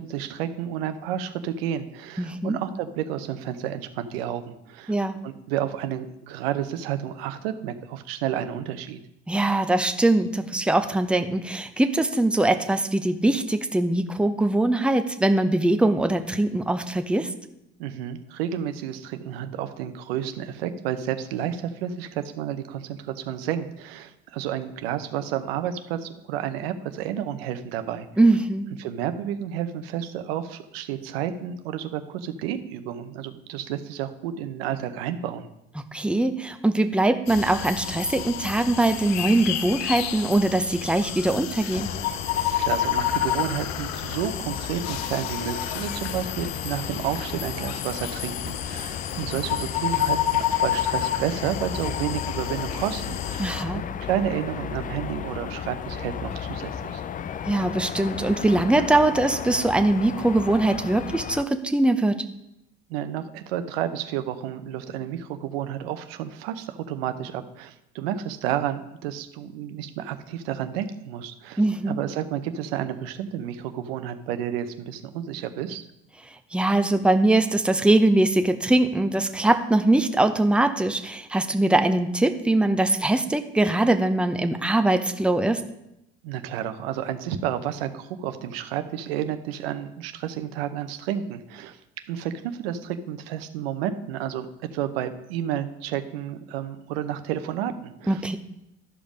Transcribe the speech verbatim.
sich strecken und ein paar Schritte gehen. Und Mhm. auch der Blick aus dem Fenster entspannt die Augen. Ja. Und wer auf eine gerade Sitzhaltung achtet, merkt oft schnell einen Unterschied. Ja, das stimmt. Da muss ich auch dran denken. Gibt es denn so etwas wie die wichtigste Mikrogewohnheit, wenn man Bewegung oder Trinken oft vergisst? Mhm. Regelmäßiges Trinken hat oft den größten Effekt, weil selbst leichter Flüssigkeitsmangel die Konzentration senkt. Also ein Glas Wasser am Arbeitsplatz oder eine App als Erinnerung helfen dabei. Mhm. Und für mehr Bewegung helfen feste Aufstehzeiten oder sogar kurze Dehnübungen. Also das lässt sich auch gut in den Alltag einbauen. Okay. Und wie bleibt man auch an stressigen Tagen bei den neuen Gewohnheiten, ohne dass sie gleich wieder untergehen? Klar, also macht die Gewohnheiten so konkret und klein wie möglich. Also zum Beispiel nach dem Aufstehen ein Glas Wasser trinken. Und solche Routinen halten bei Stress besser, weil sie auch wenig Überwindung kosten. Aha. Kleine Erinnerungen am Handy oder Schreibtisch helfen auch zusätzlich. Ja, bestimmt. Und wie lange dauert es, bis so eine Mikrogewohnheit wirklich zur Routine wird? Ne, nach etwa drei bis vier Wochen läuft eine Mikrogewohnheit oft schon fast automatisch ab. Du merkst es daran, dass du nicht mehr aktiv daran denken musst. Aber Mhm. sag mal, gibt es da eine bestimmte Mikrogewohnheit, bei der du jetzt ein bisschen unsicher bist? Ja, also bei mir ist es das regelmäßige Trinken. Das klappt noch nicht automatisch. Hast du mir da einen Tipp, wie man das festigt, gerade wenn man im Arbeitsflow ist? Na klar doch, also ein sichtbarer Wasserkrug auf dem Schreibtisch erinnert dich an stressigen Tagen ans Trinken. Und verknüpfe das Trinken mit festen Momenten, also etwa bei E-Mail-Checken ähm, oder nach Telefonaten. Okay.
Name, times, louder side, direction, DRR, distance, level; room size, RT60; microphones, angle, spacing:
voice 1, 0.0-4.9 5.2-9.0 17.8-28.1 28.8-35.5 42.6-57.0 62.9-75.9 86.2-91.8 92.1-94.5 94.7-98.4, right 10 dB, 85° right, 9 dB, 0.8 m, -31 dB
voice 2, 2.2-2.6 4.9-5.2 9.3-17.3 28.2-28.7 35.9-41.9 53.4-53.8 57.4-62.3 71.6-72.0 76.5-85.6 98.1-98.4, right 2 dB, 5° right, 7 dB, 0.8 m, -22 dB
sound 1, 37.3-53.6, left 11 dB, 65° left, 0.8 m, -30 dB
sound 2, 41.7-61.4, left 8 dB, 30° left, 0.4 m, -35 dB
12.5 x 5.2 x 5.1 m, 0.84 s
supercardioid pair, 85°, 29 cm